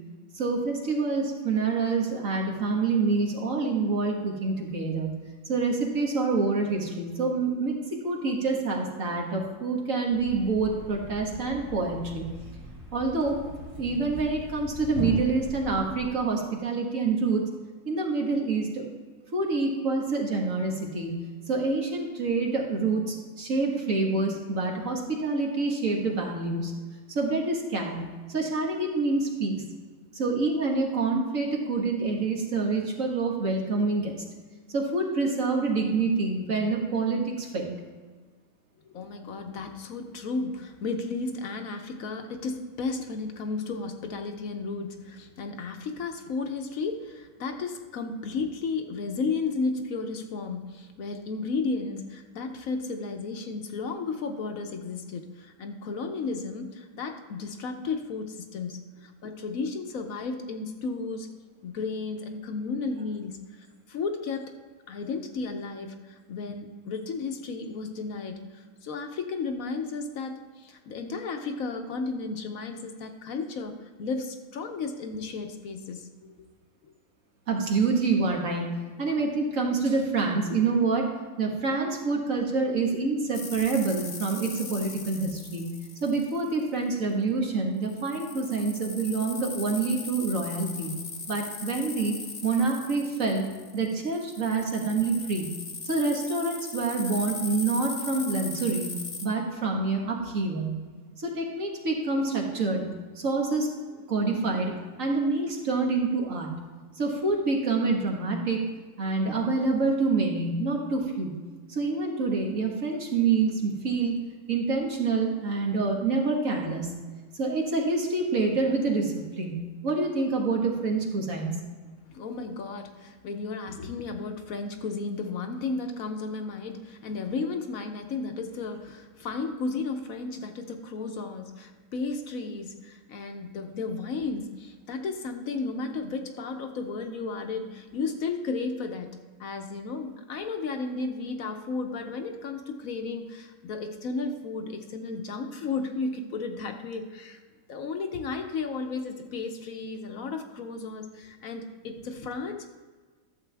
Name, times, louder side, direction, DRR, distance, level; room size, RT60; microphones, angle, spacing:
voice 1, 0.3-5.1 5.5-12.2 12.9-13.4 13.8-17.5 17.8-18.8 19.3-21.1 21.5-26.7 27.1-29.6 30.1-34.2 34.7-37.8 77.5-78.7 79.0-81.1 81.4-85.7 86.0-90.9 91.3-92.2 92.4-95.4 95.8-98.9 99.2-100.7 101.2-103.7 104.1-106.5 107.0-108.7 109.0-111.4 111.7-114.2 114.5-116.9 117.3-119.6 119.8-121.6, right 3 dB, 60° right, 0 dB, 1.8 m, -27 dB
Thump thud, 10.1-16.3, right 1 dB, 25° right, 1.1 m, -39 dB
voice 2, 38.8-61.3 61.6-63.4 63.9-64.5 64.9-76.3 122.1-139.1 139.4-147.4 147.7-152.7, left 4 dB, 65° left, 5 dB, 1.2 m, -33 dB
sound 1, 83.3-86.7 87.8-99.3, left 4 dB, 40° left, 0.6 m, -39 dB
12.5 x 7.4 x 3.4 m, 1.4 s
omnidirectional pair, 1.6 m